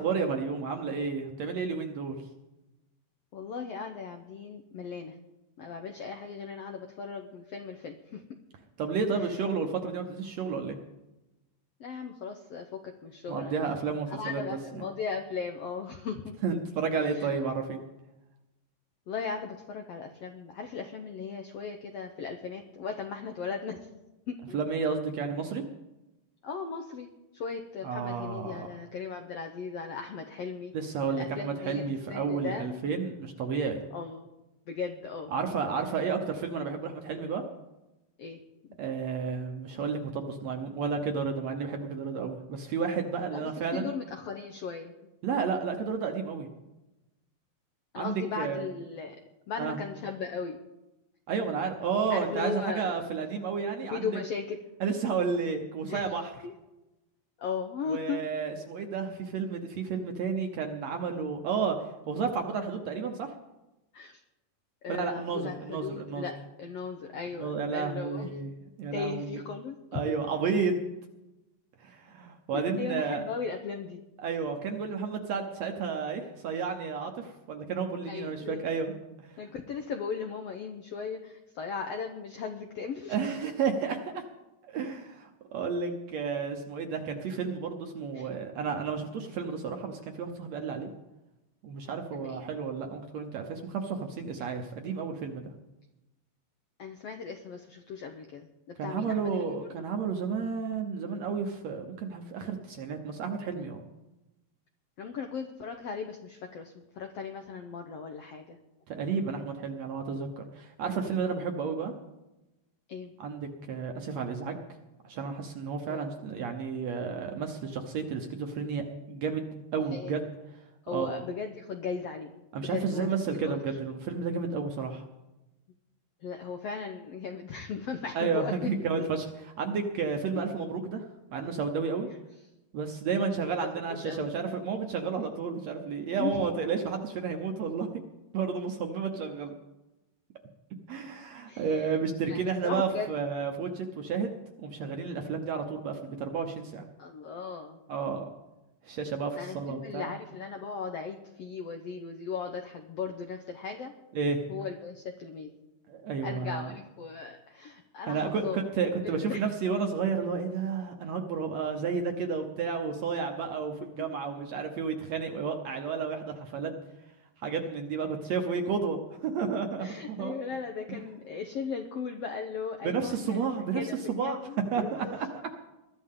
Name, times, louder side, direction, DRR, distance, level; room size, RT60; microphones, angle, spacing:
voice 1, 0.0-2.2 8.8-10.8 13.3-14.4 14.8-14.9 16.4-17.8 24.5-25.6 27.8-28.7 30.7-33.8 35.3-37.4 38.8-43.9 45.2-46.5 48.0-48.7 49.6-49.8 51.3-54.2 54.8-56.3 57.9-61.8 62.1-63.3 64.9-66.3 67.4-68.5 68.8-69.4 69.9-70.8 71.8-73.2 74.2-78.9 79.2-79.3 83.1-84.2 84.6-90.9 91.6-95.4 98.8-103.8 108.9-111.9 113.2-114.6 115.0-120.2 120.9-121.2 122.5-125.1 128.2-132.1 132.7-137.9 138.3-139.5 140.9-144.3 144.6-146.9 147.9-148.3 148.8-150.1 154.1-154.4 155.9-156.7 158.1-166.7 167.4-170.3 172.8-173.8 174.1-174.4 174.7-175.5, right 5 dB, 65° right, 4 dB, 1.8 m, -32 dB
voice 2, 3.3-5.1 5.6-8.2 9.1-9.3 11.8-13.8 14.1-16.3 17.0-17.4 19.1-23.9 24.3-24.6 26.4-27.1 27.3-30.7 31.1-32.8 33.9-34.3 34.7-35.4 38.2-38.8 43.3-44.9 47.9-49.2 49.5-50.6 52.1-52.9 53.8-54.6 55.9-56.1 56.4-56.5 57.4-58.2 63.9-64.2 64.8-68.3 68.9-70.0 72.5-74.0 78.1-78.8 79.4-83.2 88.1-88.3 92.1-92.4 96.8-99.8 105.0-108.6 112.9-113.1 115.8-116.1 119.9-120.2 120.8-123.5 126.2-129.1 133.6-134.3 136.1-136.5 141.5-142.0 142.3-143.1 147.0-147.8 149.3-153.9 154.5-155.5 156.2-158.6 159.0-159.4 169.8-173.5 173.7-175.2, left 5 dB, 80° left, 5 dB, 1.4 m, -37 dB
22.0 x 12.5 x 3.7 m, 0.98 s
omnidirectional pair, 4.0 m